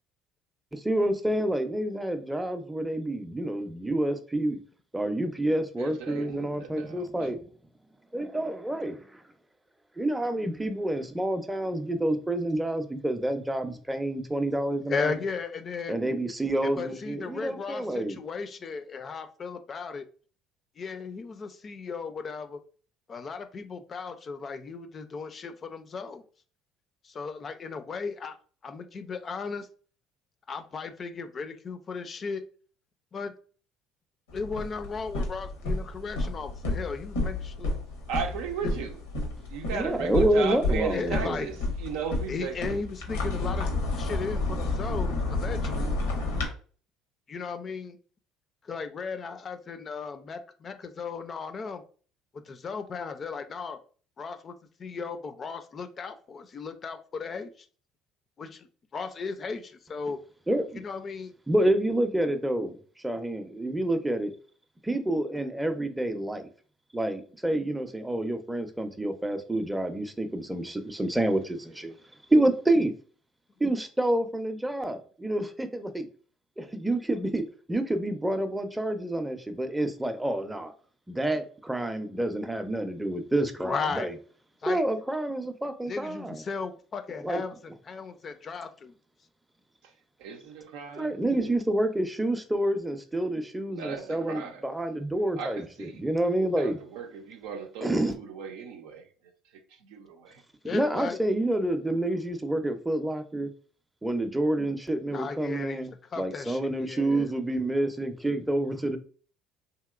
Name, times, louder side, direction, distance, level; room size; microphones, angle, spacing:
voice 1, 0.7-4.6 4.9-7.4 8.1-9.2 10.0-15.1 15.9-18.2 39.7-41.5 60.5-60.8 61.5-62.7 63.0-64.3 64.8-66.5 66.9-71.9 72.3-72.9 73.6-76.1 76.6-77.4 77.7-80.7 81.1-84.1 84.6-86.4 87.2-87.4 91.0-96.8 97.8-98.1 100.7-103.5 104.0-109.0, right 1 dB, 10° right, 0.5 m, -28 dB
voice 2, 5.8-7.3 38.1-39.0 39.5-42.8 76.6-76.7 89.8-89.9 90.2-91.5 93.7-94.6 95.4-96.0 96.6-100.4, right 6 dB, 80° right, 0.5 m, -37 dB
voice 3, 14.9-15.9 16.8-20.0 20.8-22.6 23.1-26.2 27.0-28.4 28.6-29.7 30.5-32.4 33.1-33.3 34.3-37.7 38.6-38.7 40.9-41.5 42.3-45.9 47.3-48.0 48.6-51.8 52.3-53.8 54.2-54.5 54.8-57.7 58.4-60.2 60.8-61.3 83.6-84.1 84.6-84.8 85.8-88.9 100.6-101.2 105.1-105.9 106.1-107.3, left 5 dB, 40° left, 0.4 m, -36 dB
sound 1, 34.3-46.5, left 2 dB, 90° left, 0.8 m, -31 dB
2.9 x 2.8 x 2.4 m
hypercardioid pair, 70°, 0 cm